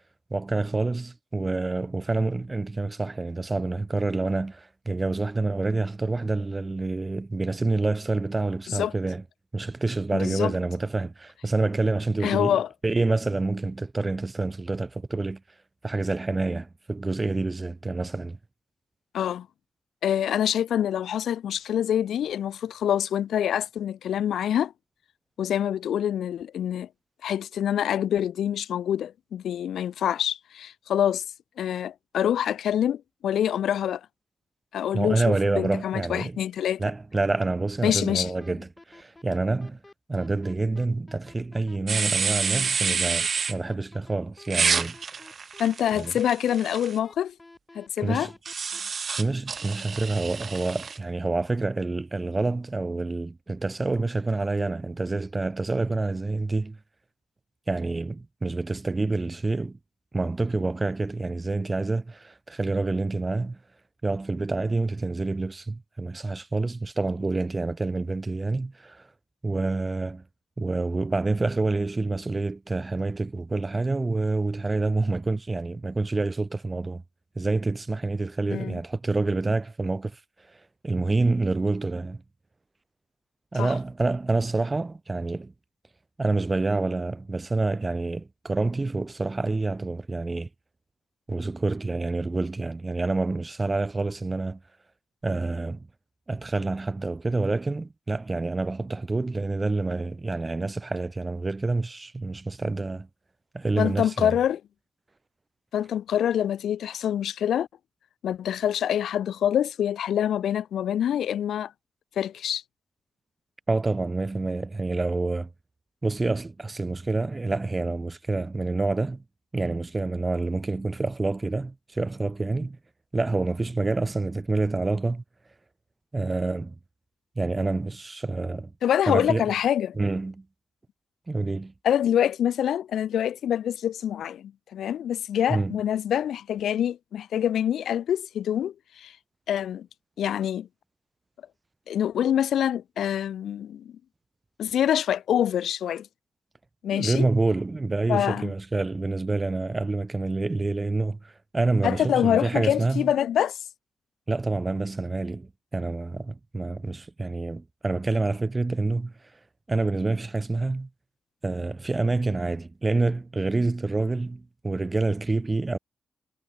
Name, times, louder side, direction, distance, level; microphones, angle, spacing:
voice 1, 0.3-9.2 9.5-12.6 12.8-15.4 15.8-18.4 34.9-36.4 36.8-39.8 40.1-45.0 46.0-46.1 48.0-48.3 49.2-56.8 57.7-59.8 60.1-63.6 64.0-69.0 69.4-70.2 70.6-77.0 77.4-80.2 80.8-82.2 83.5-85.5 86.2-90.5 91.3-94.6 95.2-95.9 96.3-103.1 103.5-104.4 113.7-115.5 116.0-119.2 119.5-122.8 123.1-125.2 126.1-126.7 127.4-128.7 129.1-129.5 130.0-130.4 131.3-131.7 135.5-135.8 146.9-153.1 154.3-159.1 159.7-160.9 161.4-165.8, right 3 dB, 30° right, 0.3 m, -27 dB
voice 2, 10.1-10.5 12.2-12.7 19.1-19.5 20.0-24.7 25.4-26.9 27.2-31.2 31.6-34.0 34.7-36.8 37.8-38.3 45.6-47.3 47.7-48.3 78.5-78.8 83.5-83.7 103.8-104.6 105.7-107.7 108.2-111.7 112.2-112.6 128.8-130.0 131.8-139.2 139.5-139.9 140.2-140.7 141.9-144.0 144.6-146.1 146.8-147.3 148.1-148.5 151.8-153.6, left 10 dB, 85° left, 0.4 m, -26 dB
sound 1, 37.9-48.8, left 2 dB, 25° left, 4.9 m, -50 dB
Whipped cream canister malfunction, 41.9-43.5 44.5-46.9 48.4-51.0, right 5 dB, 60° right, 0.7 m, -28 dB
cardioid pair, 55°, 0 cm